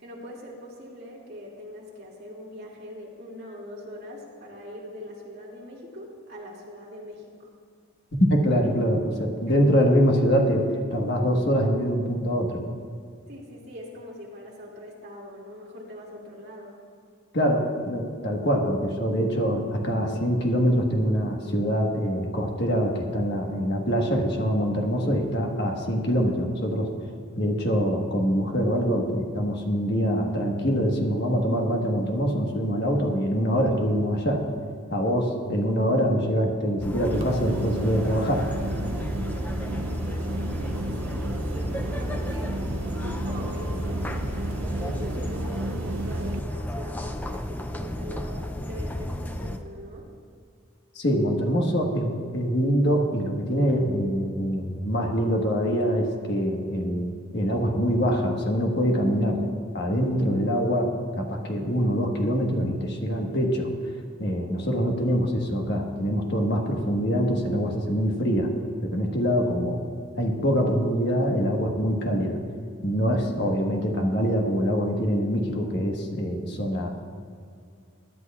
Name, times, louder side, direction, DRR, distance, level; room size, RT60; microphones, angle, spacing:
voice 1, 0.0-7.5 13.3-16.8 40.6-42.6 42.9-50.1, left 1 dB, 50° right, -4 dB, 2.5 m, -42 dB
voice 2, 8.1-12.6 17.3-26.9 27.4-34.4 34.9-38.5 50.9-59.5 59.7-63.7 64.2-68.5 68.8-69.8 70.2-72.4 72.8-76.9, equal, 55° left, 1 dB, 1.4 m, -24 dB
sound 1, 36.8-49.6, left 1 dB, 10° left, 0.4 m, -32 dB
sound 2, 37.1-46.4, right 2 dB, 75° right, 0.5 m, -33 dB
21.5 x 11.0 x 2.4 m, 2.1 s
head